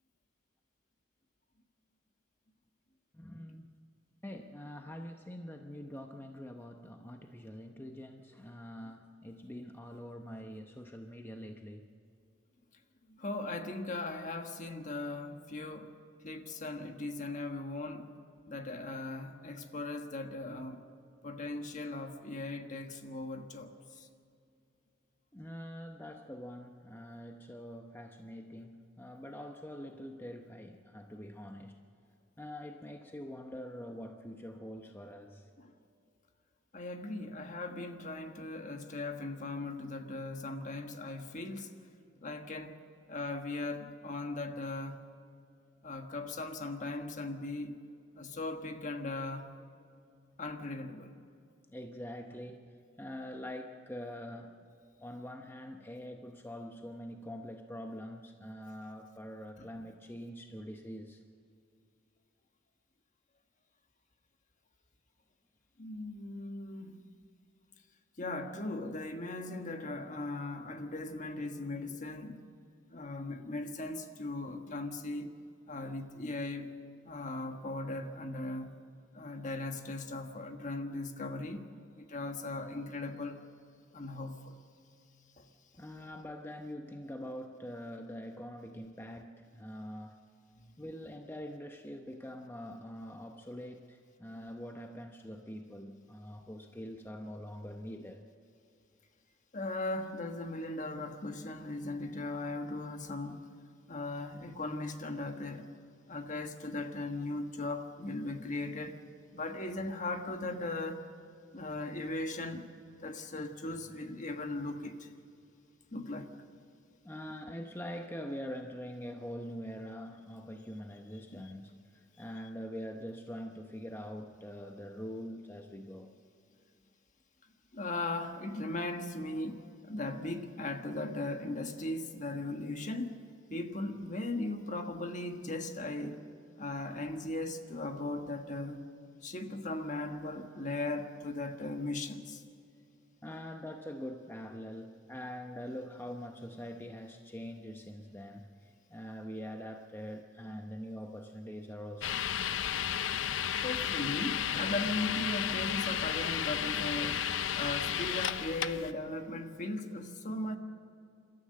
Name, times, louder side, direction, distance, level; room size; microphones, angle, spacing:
voice 1, 3.1-3.7 4.2-11.9 25.3-31.8 32.4-35.5 51.7-54.8 55.0-61.2 85.8-90.2 90.8-98.2 117.0-126.1 143.2-152.2, equal, 10° left, 0.8 m, -44 dB
voice 2, 13.1-15.9 16.2-18.1 18.5-20.8 21.2-23.7 24.0-24.1 35.6-35.7 36.7-41.7 42.2-42.8 43.1-45.0 45.8-47.8 48.2-49.5 50.4-51.1 59.6-59.7 65.8-67.0 68.2-72.4 72.9-75.3 75.7-76.7 77.0-78.8 79.1-81.6 82.0-83.4 83.9-84.5 85.4-85.5 90.6-90.7 99.5-103.4 103.9-105.7 106.1-109.0 109.3-111.0 111.5-112.7 113.0-115.1 115.9-116.3 121.3-121.4 127.7-133.1 133.5-136.2 136.6-138.8 139.2-142.4 153.6-157.2 157.5-160.6, left 2 dB, 40° left, 1.4 m, -38 dB
sound 1, 152.0-158.9, left 9 dB, 85° left, 0.6 m, -33 dB
28.5 x 13.0 x 7.7 m
head